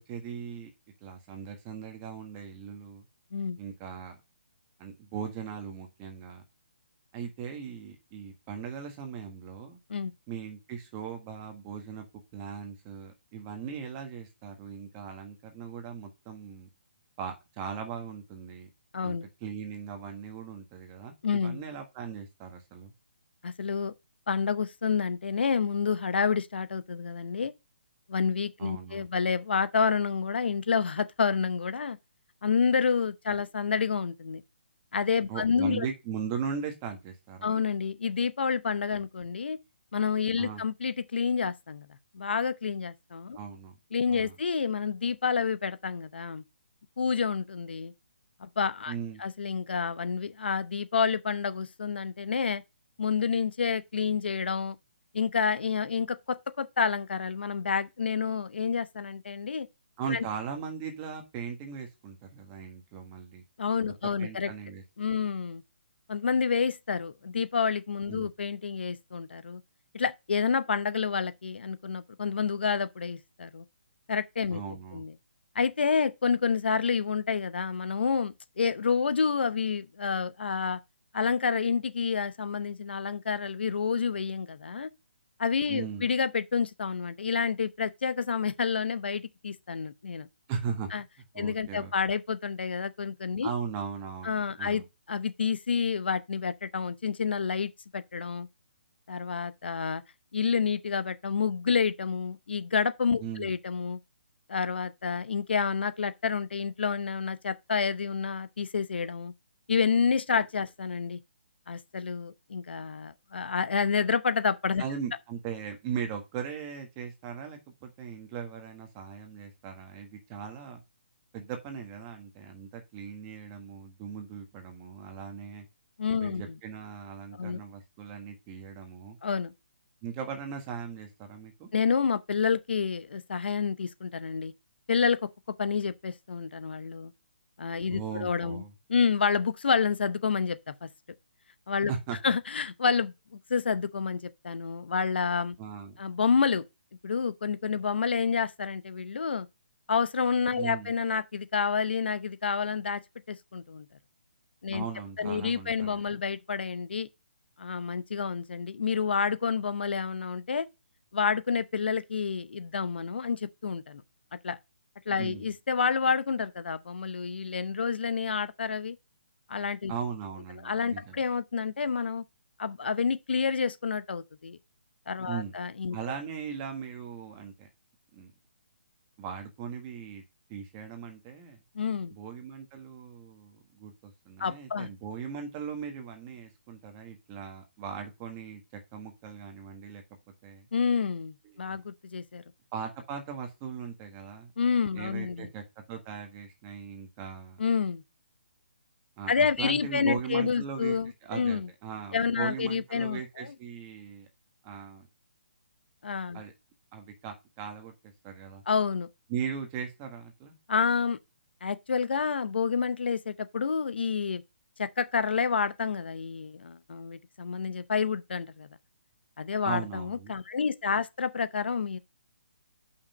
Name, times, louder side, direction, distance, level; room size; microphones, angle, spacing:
voice 1, 0.1-0.7 1.0-3.0 3.6-4.2 4.8-6.4 7.1-9.8 10.3-12.0 12.3-16.7 17.2-18.7 19.0-22.9 28.6-29.0 33.3-33.5 35.3-37.6 40.4-40.6 43.3-43.8 44.1-44.3 48.9-49.2 60.0-63.4 64.2-64.8 68.1-68.3 74.5-75.0 85.7-86.1 90.5-90.9 91.3-91.9 93.4-94.9 103.2-103.5 110.3-110.5 114.8-120.8 121.3-125.7 126.2-129.2 130.0-131.7 137.9-138.7 141.9-142.2 145.6-146.0 150.6-150.9 154.7-156.2 165.2-165.5 169.9-171.2 175.3-175.5 175.9-177.7 178.1-178.3 179.2-180.2 180.5-181.6 182.1-190.0 190.4-190.7 191.4-191.8 192.7-194.5 194.9-195.6 195.9-197.6 199.2-204.3 204.6-205.1 206.3-206.5 206.9-207.9 208.2-208.6 209.3-210.5 219.6-220.4, right 7 dB, 20° right, 1.5 m, -38 dB
voice 2, 18.9-19.3 21.2-21.6 23.4-23.9 24.3-27.5 28.1-32.0 32.4-34.4 34.9-35.9 37.4-39.6 39.9-41.9 42.1-43.4 43.9-46.4 47.0-47.9 48.4-48.9 49.2-52.6 53.0-54.8 55.1-59.7 60.1-60.2 63.6-64.5 65.0-65.6 66.1-69.6 69.9-73.6 74.1-74.6 74.9-75.1 75.5-80.8 81.1-84.9 85.4-90.3 90.9-91.0 91.4-93.5 94.2-94.8 95.1-98.5 99.1-100.0 100.3-104.0 104.5-109.3 109.7-111.2 111.7-114.8 126.0-126.6 127.4-127.6 129.2-129.5 131.7-134.5 134.9-135.3 135.6-137.1 137.6-138.6 138.9-140.9 141.7-141.9 142.2-143.1 143.5-145.5 146.0-146.6 147.0-149.5 149.9-153.0 153.3-153.9 154.6-154.8 155.2-157.1 157.6-160.7 161.1-164.0 164.4-164.6 165.1-169.0 169.5-169.9 170.6-172.2 172.6-174.6 175.1-176.0 181.7-182.1 184.4-184.9 190.7-192.4 194.6-195.5 197.6-198.0 199.3-201.7 202.1-203.5 206.0-206.4 208.7-209.1 210.7-211.2 211.6-214.4 214.8-218.7 219.4-222.0, left 6 dB, 70° left, 0.7 m, -29 dB
5.7 x 5.0 x 6.4 m
hypercardioid pair, 165°, 6 cm